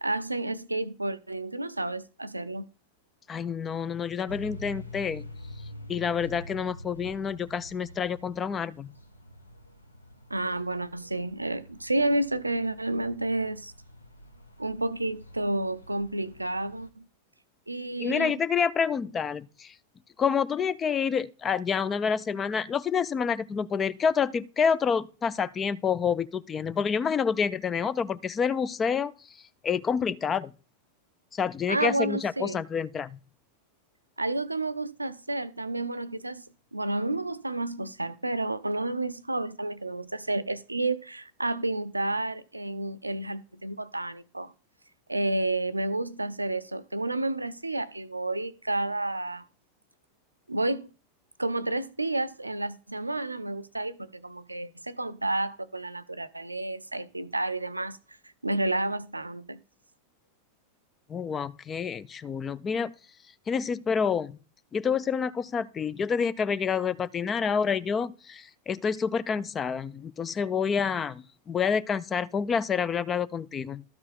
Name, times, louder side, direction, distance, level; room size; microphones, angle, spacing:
voice 1, 0.0-2.6 10.3-13.7 14.6-17.0 17.7-18.4 31.7-32.6 34.2-36.4 36.7-44.5 45.1-49.5 50.5-50.9 51.4-58.0 58.4-59.6, right 2 dB, 85° right, 0.4 m, -30 dB
voice 2, 3.3-5.3 5.9-8.9 18.0-19.7 20.2-29.1 29.6-30.5 31.3-33.2 61.1-62.9 63.5-64.4 64.7-73.8, left 6 dB, 20° left, 0.4 m, -28 dB
mp spring, 4.3-16.9, left 1 dB, 85° left, 0.8 m, -47 dB
12.5 x 4.3 x 4.2 m
figure-of-eight pair, 90°, 0 cm